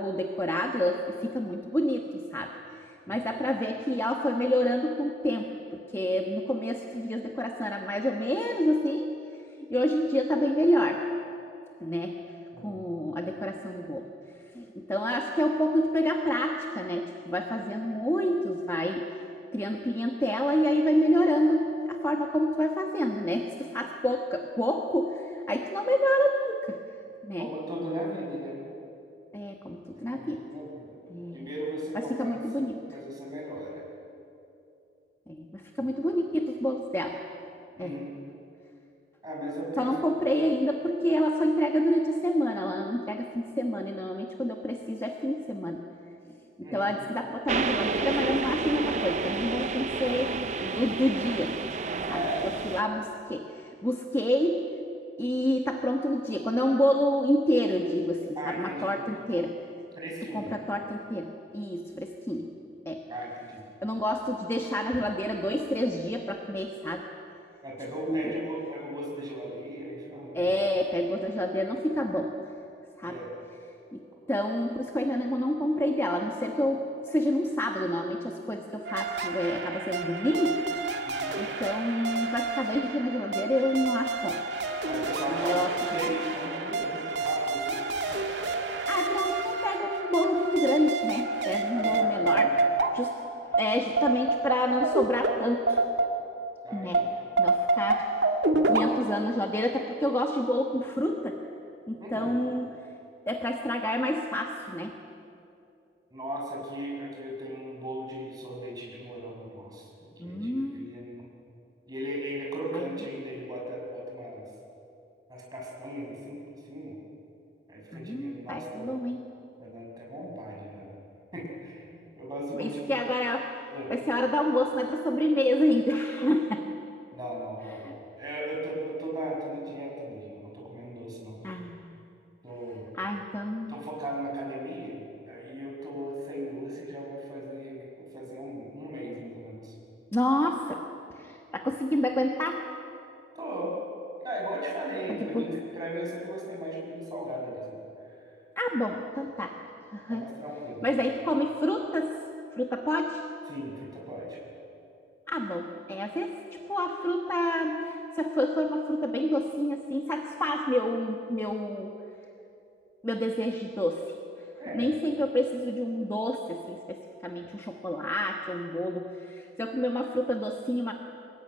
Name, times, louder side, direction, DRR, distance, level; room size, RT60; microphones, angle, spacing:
voice 1, 0.0-2.6 3.1-9.1 9.6-11.0 11.8-12.2 12.6-14.1 14.5-19.1 19.5-26.8 27.2-27.5 29.3-30.4 31.1-31.5 32.2-32.8 35.3-37.2 37.8-38.0 39.8-45.8 46.6-51.6 52.1-52.2 52.6-54.7 55.2-59.5 60.3-62.5 62.8-63.1 63.8-67.1 68.1-68.3 70.3-72.3 73.0-73.2 73.9-74.0 74.3-80.6 81.4-84.4 85.3-85.9 88.9-92.5 92.9-93.1 93.5-95.8 96.7-97.0 97.4-98.1 98.7-101.4 101.9-102.7 103.3-105.0 110.2-110.8 112.7-112.9 117.9-119.2 122.6-123.5 123.9-126.6 127.8-127.9 131.4-132.0 132.9-133.8 140.1-140.8 141.1-142.6 145.3-145.4 148.6-149.6 149.9-150.3 150.8-152.2 152.6-153.2 155.3-156.4 156.7-161.9 163.0-164.1 164.7-170.9, equal, 15° left, 2 dB, 1.3 m, -28 dB
voice 2, 27.4-28.7 30.0-31.0 31.3-32.4 32.8-33.9 35.8-36.0 37.8-38.1 39.2-39.9 46.6-46.9 52.1-52.5 58.3-59.1 60.0-60.5 63.1-63.6 67.6-70.5 73.0-73.3 81.0-81.4 84.8-87.8 91.7-92.6 96.6-97.2 102.0-102.3 106.1-109.9 110.2-111.3 111.9-114.5 115.3-116.4 116.7-117.0 117.7-118.9 119.6-120.9 121.3-122.8 123.7-123.9 127.1-131.4 132.4-132.9 133.7-139.7 143.3-143.7 144.2-147.8 148.0-148.2 150.1-150.8 153.5-154.4 164.6-164.9, right 1 dB, 25° right, -2 dB, 6.6 m, -37 dB
sound 1, 47.5-52.8, right 4 dB, 40° right, 0.8 m, -30 dB
sound 2, 78.8-96.5 96.9-98.8, right 3 dB, 85° right, 2.1 m, -28 dB
25.0 x 21.0 x 9.7 m, 2.7 s
head